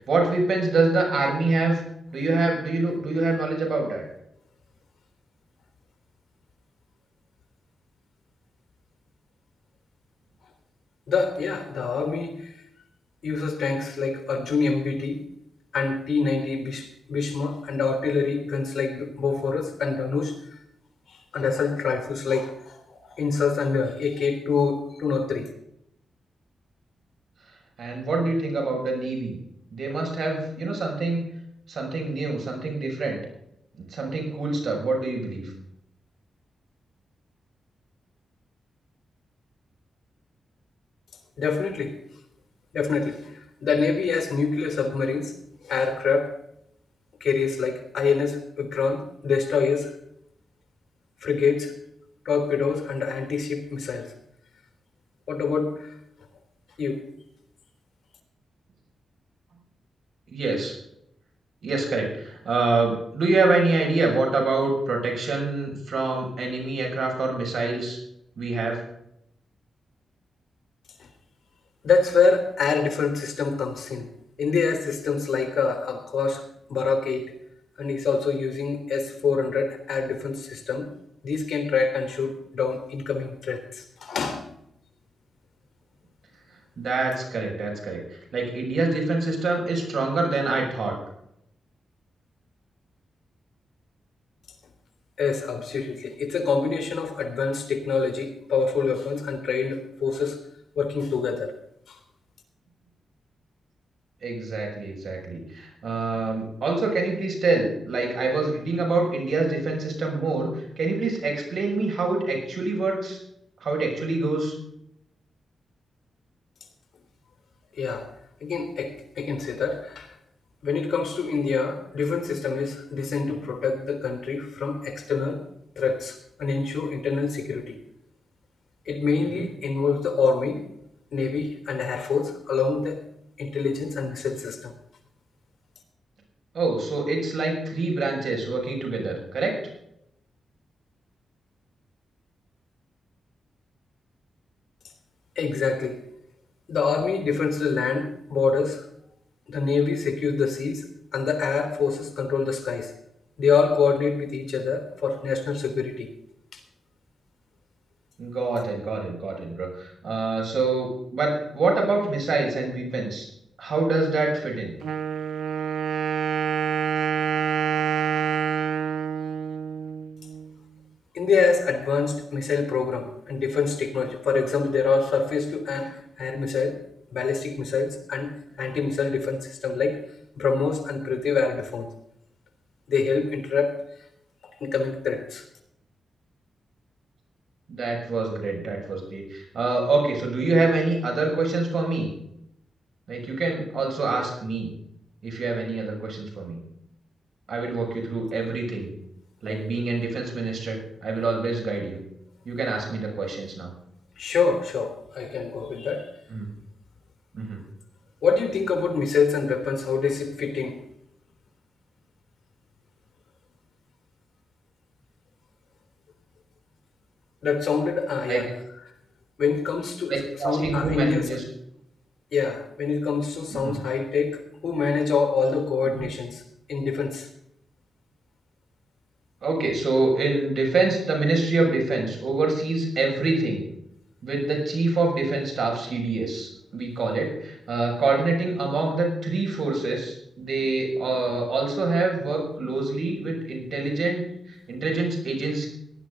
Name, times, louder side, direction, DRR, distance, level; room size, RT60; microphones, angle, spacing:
voice 1, 0.0-1.8 2.1-4.0 27.8-29.4 29.7-31.2 31.7-33.2 33.8-35.5 60.3-60.8 61.6-68.0 68.4-68.8 86.8-88.0 88.3-90.9 104.2-113.2 113.6-114.5 129.3-129.5 136.5-139.6 158.2-163.3 163.6-164.7 187.7-192.1 193.1-194.7 195.2-196.6 197.5-198.9 199.4-202.0 202.4-203.7 206.3-206.5 207.3-207.6 218.3-218.4 220.1-221.4 223.5-223.7 225.9-226.1 229.4-233.6 234.2-245.7, right 3 dB, 65° right, 1 dB, 6.4 m, -26 dB
voice 2, 11.1-12.6 13.2-15.3 15.7-20.6 21.1-25.5 41.4-42.0 42.7-45.4 45.6-46.3 47.2-49.9 51.2-51.7 52.2-54.1 55.3-55.9 56.8-57.0 71.8-74.1 74.4-76.4 76.7-77.2 77.8-80.9 81.2-84.5 95.2-100.4 100.7-101.5 101.9-102.0 117.7-118.1 118.4-120.1 120.6-125.4 125.8-127.8 128.8-130.6 131.1-133.0 133.4-134.7 145.3-146.0 146.7-148.9 149.5-152.9 153.4-156.1 156.5-156.6 171.1-176.8 177.1-180.0 180.3-181.9 182.9-183.7 184.6-185.4 204.2-206.1 208.2-210.8 217.4-218.5 219.4-221.4 222.3-226.4 226.7-227.3, left 5 dB, 70° left, 6 dB, 3.4 m, -26 dB
Wind instrument woodwind instrument, 164.8-170.5, right 7 dB, 90° right, 0.5 m, -27 dB
18.0 x 11.5 x 4.0 m, 0.75 s
cardioid pair, 90°, 0 cm